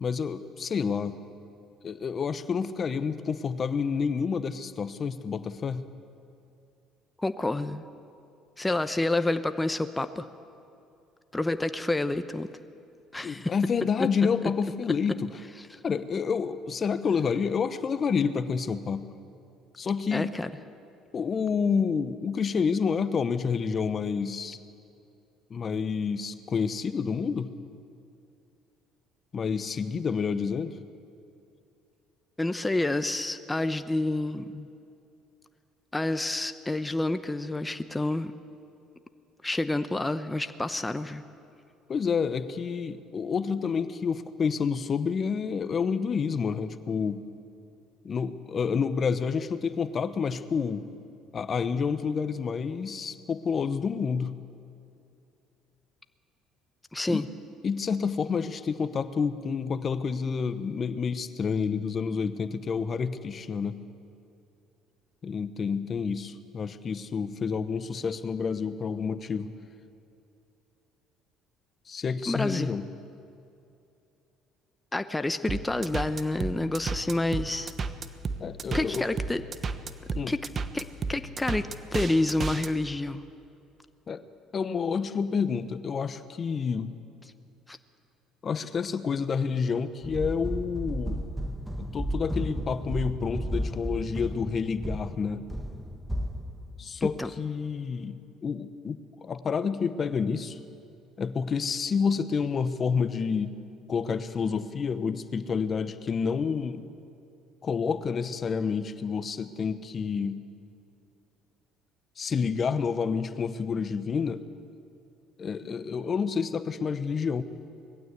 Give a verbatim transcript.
Mas eu sei lá. Eu, eu acho que eu não ficaria muito confortável em nenhuma dessas situações, tu bota fé? Concordo. Sei lá, você ia levar ele pra conhecer o Papa. Aproveitar que foi eleito ontem. É verdade, né? O Papa foi eleito. Cara, eu, eu- será que eu levaria? Eu acho que eu levaria ele pra conhecer o Papa. Só É, que cara. o, o, o cristianismo é atualmente a religião mais, mais conhecida do mundo? Mais seguida, melhor dizendo? Eu não sei, as, as de. As é, islâmicas, eu acho que estão chegando lá. Eu acho que passaram já. Pois é, é que outra também que eu fico pensando sobre é, é o hinduísmo, né? Tipo, no, ah, no Brasil a gente não tem contato, mas, tipo, a, a Índia é um dos lugares mais populosos do mundo. Sim. E, e de certa forma a gente tem contato com, com aquela coisa me- meio estranha ali dos anos oitenta que é o Hare Krishna, né? Tem, tem, tem isso. Eu acho que isso fez algum sucesso no Brasil por algum motivo. Se é que isso é Brasil. religião. Ah, cara, espiritualidade, né? Um negócio assim mais. É, O eu, que que eu- caracter... O que, hum. que, que, que que caracteriza uma religião? É, é uma ótima pergunta. Eu acho que eu acho que tem essa coisa da religião que é o to- todo aquele papo meio pronto da etimologia do religar, né? Só Então, que o- o- a parada que me pega nisso é porque se você tem uma forma de colocar de filosofia ou de espiritualidade que não coloca necessariamente que você tem que se ligar novamente com uma figura divina, é, é, eu, eu não sei se dá pra chamar de religião.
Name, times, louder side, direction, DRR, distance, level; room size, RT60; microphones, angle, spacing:
voice 1, 0.0-1.2 1.8-5.8 13.2-15.4 15.8-19.1 19.8-20.3 21.1-24.6 25.5-27.5 29.3-30.8 41.9-47.2 48.0-50.8 51.3-54.3 57.1-57.2 57.6-63.8 65.2-69.5 71.9-72.9 78.4-79.0 80.2-80.3 84.1-84.2 84.5-86.9 88.4-91.2 91.8-95.4 96.8-100.6 101.2-103.5 103.9-106.8 107.6-110.4 112.2-114.4 115.4-117.4, left 6 dB, 40° left, 12 dB, 0.9 m, -29 dB
voice 2, 7.2-7.8 8.6-10.3 11.3-12.5 13.1-13.5 20.1-20.5 32.4-34.7 35.9-38.3 39.4-41.2 56.9-57.3 72.3-72.8 74.9-77.7 78.7-79.4 80.3-80.4 80.7-81.6 81.9-83.2 87.7-87.8 97.2-97.3, left 2 dB, 15° left, 10 dB, 0.8 m, -28 dB
sound 1, 75.5-82.7, right 4 dB, 40° right, 1.1 m, -32 dB
sound 2, 90.0-97.3, equal, 5° right, 1.4 m, -33 dB
20.5 x 15.5 x 8.2 m, 2.6 s
supercardioid pair, 80°, 0 cm